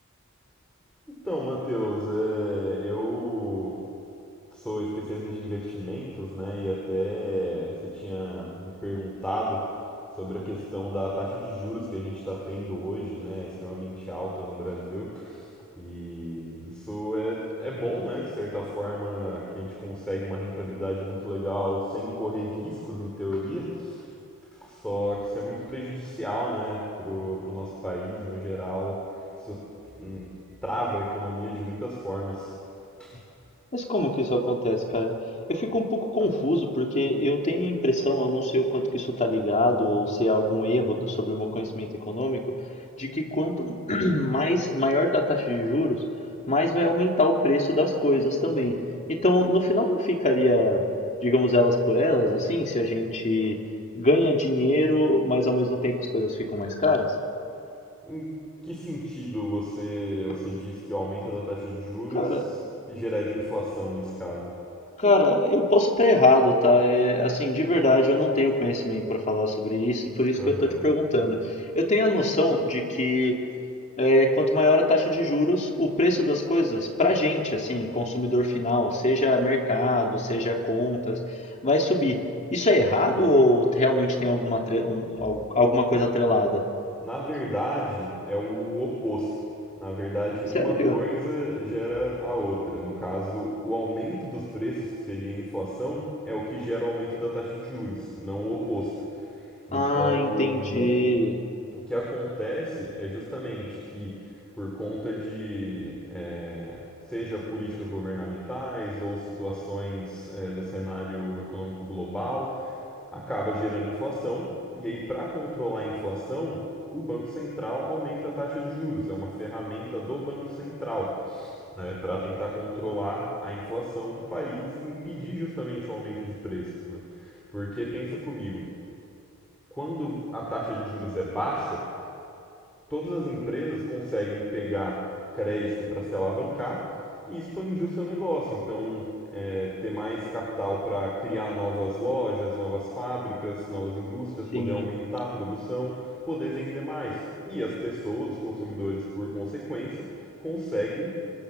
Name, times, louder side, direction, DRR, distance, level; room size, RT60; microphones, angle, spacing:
voice 1, 1.2-3.7 4.5-9.6 10.2-15.5 15.8-23.9 24.7-29.0 29.4-29.6 30.0-30.3 30.6-32.5 33.0-33.1 40.2-40.3 58.0-58.2 58.6-62.6 62.9-64.5 70.4-70.8 87.0-89.3 89.8-98.9 99.7-100.9 101.7-104.1 104.6-106.8 107.1-112.5 113.1-116.6 116.9-121.5 121.8-127.0 127.5-128.6 129.7-131.8 132.9-135.0 135.3-136.8 137.3-139.0 139.3-146.0 146.2-150.1 150.4-151.1, equal, 5° left, -4 dB, 4.3 m, -31 dB
voice 2, 33.7-35.1 35.5-42.5 43.0-46.0 46.5-48.7 49.1-50.8 51.2-53.6 53.9-57.1 62.1-62.5 65.0-71.4 71.7-73.5 74.0-81.2 81.6-86.6 90.5-91.0 99.7-101.4 144.5-144.8, left 1 dB, 35° left, 1 dB, 2.8 m, -23 dB
26.5 x 25.5 x 7.1 m, 2.6 s
head